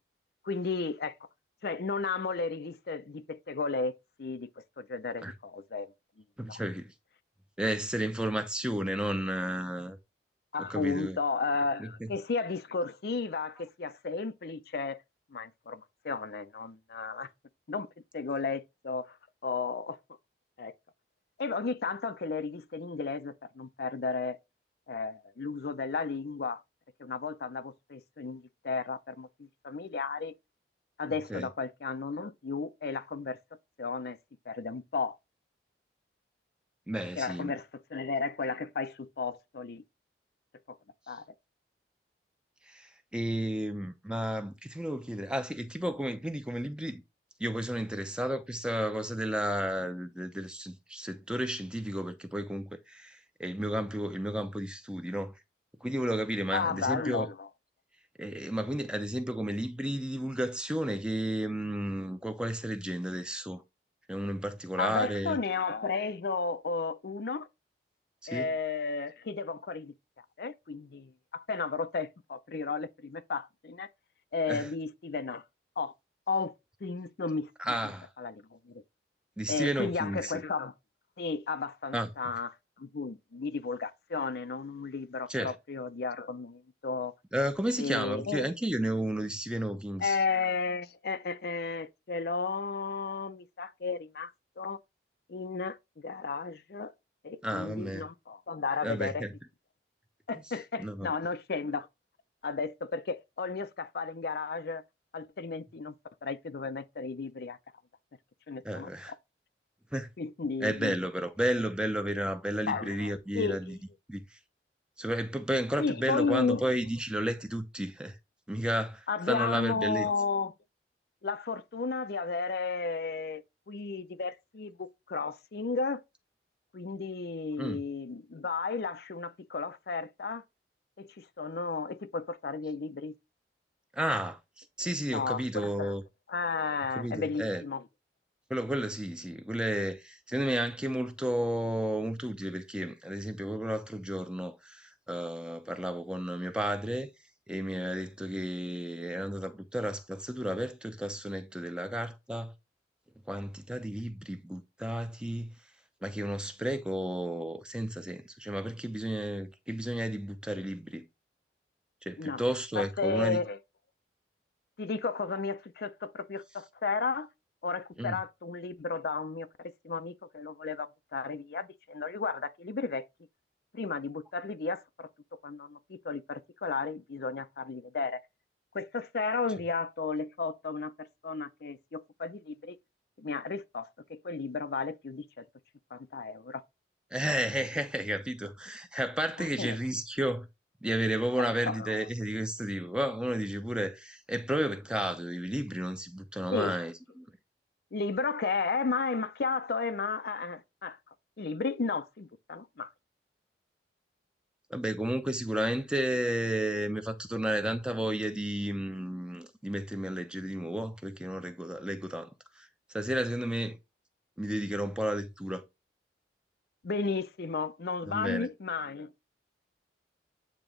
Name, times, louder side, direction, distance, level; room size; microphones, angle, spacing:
voice 1, 0.4-1.2 1.6-4.5 4.8-5.9 6.5-6.6 10.5-15.0 15.3-17.3 17.7-17.9 18.1-19.2 19.4-20.0 20.6-20.7 21.4-24.4 24.9-26.6 27.0-30.3 31.0-33.4 33.8-34.2 34.5-35.2 37.2-39.8 41.1-41.2 56.5-57.5 64.8-67.5 68.3-69.9 70.4-73.9 74.3-75.4 75.8-75.9 76.3-76.5 76.8-77.5 78.2-78.8 79.5-80.7 81.2-82.5 82.8-87.1 87.8-88.5 90.0-94.8 95.3-95.8 96.0-96.9 97.2-99.3 100.3-101.9 102.4-104.8 105.1-105.9 106.2-107.6 108.5-108.9 110.2-111.0 112.7-113.8 115.8-116.6 119.1-120.5 121.2-123.4 123.7-126.0 126.7-130.4 131.0-133.1 134.8-135.9 136.3-137.8 162.2-162.4 162.7-163.6 164.8-167.3 167.6-173.0 173.7-175.1 175.4-178.2 178.7-182.8 183.2-185.4 185.9-186.6 189.4-189.8 191.4-192.1 196.5-196.8 197.9-201.0 201.4-202.9 216.8-219.1, left 4 dB, 60° left, 0.5 m, -33 dB
voice 2, 6.4-6.9 7.6-10.0 10.7-11.2 11.8-12.1 31.3-31.5 36.9-37.5 42.7-47.0 47.4-55.3 55.8-57.3 58.2-63.6 64.1-65.4 68.2-68.5 74.5-74.7 77.6-78.1 79.4-80.3 81.9-82.1 85.3-85.5 87.3-90.2 97.4-98.1 98.8-99.3 100.8-101.1 108.6-109.1 109.9-110.1 110.6-113.8 114.1-114.2 115.0-118.1 118.5-120.1 127.6-127.8 133.9-136.0 137.0-137.6 138.5-147.1 147.5-152.5 153.3-155.5 156.0-161.0 162.1-163.4 168.0-168.2 187.1-190.5 190.8-197.3 204.7-212.3 212.6-212.7 212.9-213.8 214.4-215.6 218.1-218.5, right 1 dB, 5° right, 0.6 m, -32 dB
8.9 x 3.0 x 3.7 m
head